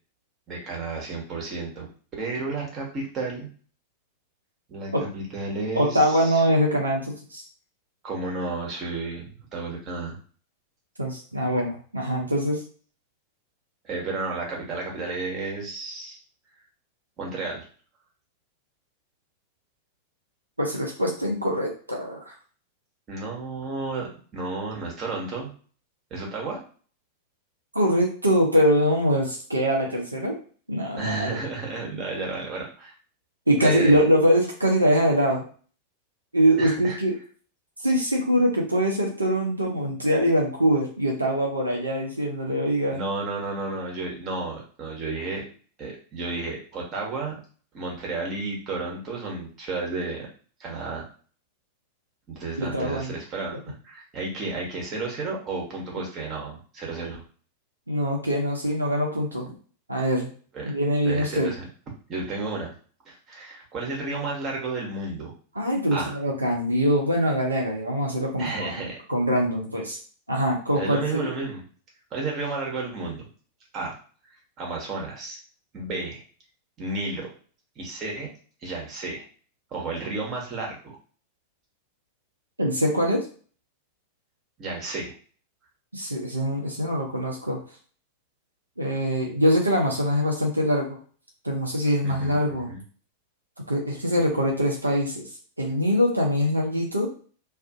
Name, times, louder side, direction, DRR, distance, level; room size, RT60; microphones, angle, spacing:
voice 1, 0.5-1.9 2.2-3.5 4.7-6.4 8.0-10.2 13.8-16.2 17.2-17.6 23.1-25.5 26.1-26.6 31.0-32.9 33.6-34.0 36.6-37.0 42.9-45.4 45.8-47.4 47.7-50.3 50.6-51.0 52.3-57.2 60.5-60.7 61.0-61.6 62.1-62.7 63.0-65.3 65.9-66.2 68.4-69.0 70.7-71.6 72.1-73.3 73.7-73.9 74.6-75.4 75.7-76.2 76.8-77.3 77.8-78.3 78.6-79.2 79.7-81.0 84.6-85.1 92.0-92.4 92.7-92.8, right 3 dB, 30° right, -2 dB, 1.1 m, -32 dB
voice 2, 5.8-7.4 11.0-12.6 20.6-22.3 27.7-30.4 30.7-31.4 33.5-35.4 36.3-37.2 37.8-43.0 52.6-53.1 57.9-59.5 59.9-60.3 60.6-61.5 65.5-68.7 69.1-70.0 70.3-71.3 82.6-83.2 85.9-87.6 88.8-91.0 91.4-92.7 93.7-95.3 95.6-97.1, equal, 85° right, -1 dB, 0.6 m, -23 dB
2.5 x 2.5 x 2.4 m, 0.41 s
figure-of-eight pair, 90°, 0 cm